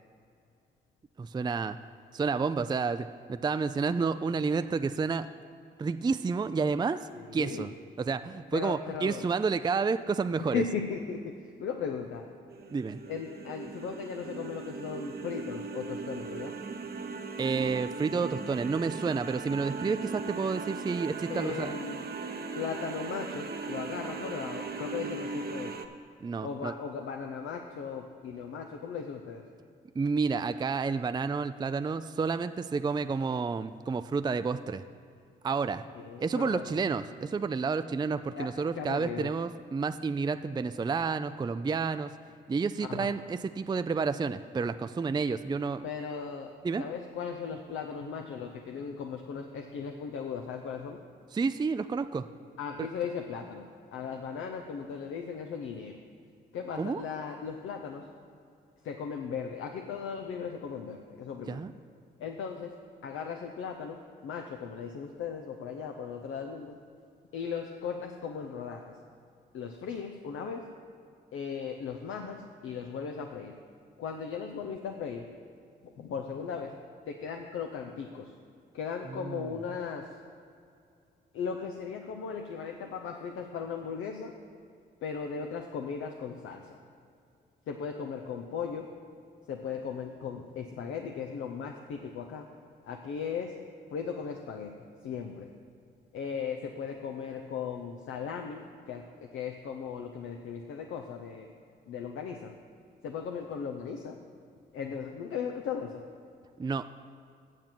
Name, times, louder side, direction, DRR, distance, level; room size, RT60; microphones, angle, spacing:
voice 1, 1.2-1.8 2.1-5.3 5.8-7.7 8.0-10.6 12.7-13.0 17.4-21.7 26.2-26.7 30.0-34.8 35.4-35.8 36.2-42.1 42.5-45.9 46.6-46.8 51.3-52.2 56.8-57.0 61.5-61.7 79.1-79.4 106.6-106.9, right 5 dB, 20° right, 10 dB, 0.4 m, -30 dB
voice 2, 7.1-7.7 8.5-9.3 10.4-12.2 13.1-16.5 21.3-22.0 22.5-25.7 26.4-29.5 36.0-37.0 38.3-39.3 42.8-43.1 45.8-46.5 46.8-51.0 52.6-56.0 56.5-58.1 58.8-61.7 62.2-62.7 63.0-66.8 67.3-69.0 69.5-70.7 71.3-73.6 74.0-75.3 75.8-76.8 77.1-78.3 78.7-80.1 81.3-84.3 85.0-86.8 87.7-88.9 89.5-92.5 92.8-93.6 93.9-94.7 95.0-95.5 96.1-101.5 101.9-102.5 103.0-104.2 104.7-106.0, left 6 dB, 80° left, 3 dB, 0.6 m, -37 dB
sound 1, 12.5-25.9, right 4 dB, 50° right, 0.9 m, -38 dB
9.0 x 7.3 x 6.0 m, 2.4 s
supercardioid pair, 50°, 21 cm